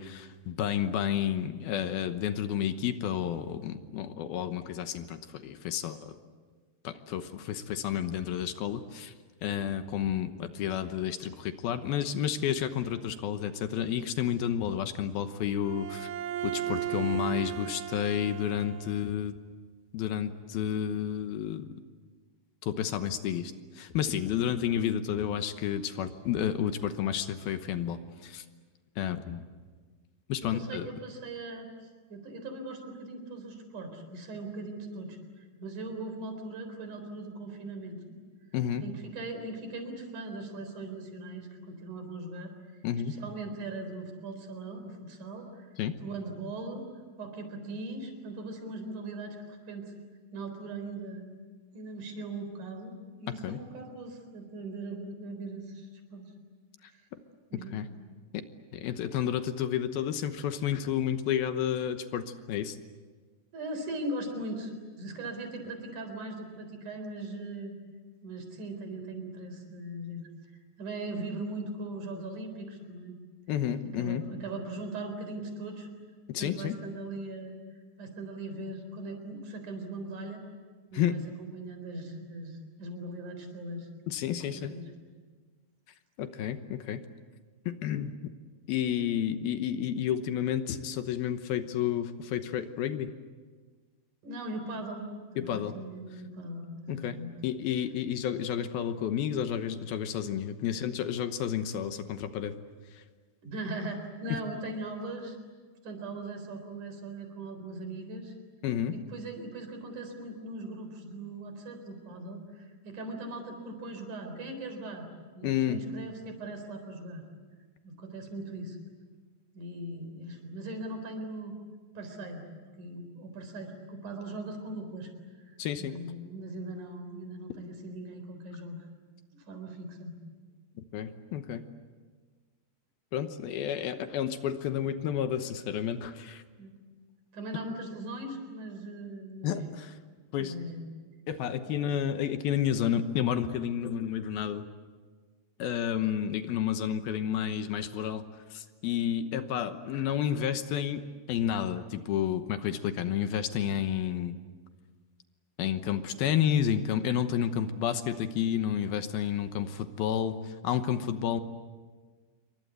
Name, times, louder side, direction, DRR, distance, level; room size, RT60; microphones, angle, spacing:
voice 1, 0.0-6.2 6.8-9.1 9.4-16.1 16.4-19.4 19.9-21.7 22.6-28.5 29.0-29.4 30.3-30.9 38.5-38.8 42.8-43.1 45.8-45.9 53.4-53.6 57.1-57.2 57.5-57.9 58.3-58.5 58.7-62.8 73.5-74.2 76.3-76.8 80.9-81.2 84.1-84.7 86.2-87.0 87.7-88.3 88.7-93.1 95.4-95.7 96.9-97.2 97.4-102.6 102.9-103.0 108.6-109.0 115.4-115.8 125.6-126.0 130.9-131.7 133.1-136.4 139.4-139.9 140.3-140.5 141.3-144.7 145.6-148.2 148.5-151.0 151.3-154.4 155.6-161.4, left 9 dB, 70° left, 9 dB, 2.6 m, -31 dB
Bowed string instrument, 15.6-19.1, right 13 dB, 70° right, 3.2 m, -35 dB
voice 2, 30.4-31.7 32.1-38.0 38.8-42.5 43.1-45.7 46.0-46.9 47.2-49.9 50.3-51.3 51.7-52.9 53.2-56.2 56.9-57.1 57.5-57.7 63.5-67.7 68.2-70.2 70.8-73.2 73.8-75.9 76.4-77.6 78.0-80.4 80.9-83.9 84.5-84.8 94.2-95.1 95.3-97.3 103.4-105.4 105.8-108.3 108.9-115.1 115.4-117.2 117.8-118.8 119.5-121.6 122.0-122.5 122.8-125.1 125.5-128.8 129.4-130.1 136.6-136.7 137.3-139.7 140.4-140.8 141.7-141.9, right 2 dB, 45° right, 6 dB, 5.2 m, -39 dB
28.0 x 24.0 x 8.2 m, 1.5 s
omnidirectional pair, 5.0 m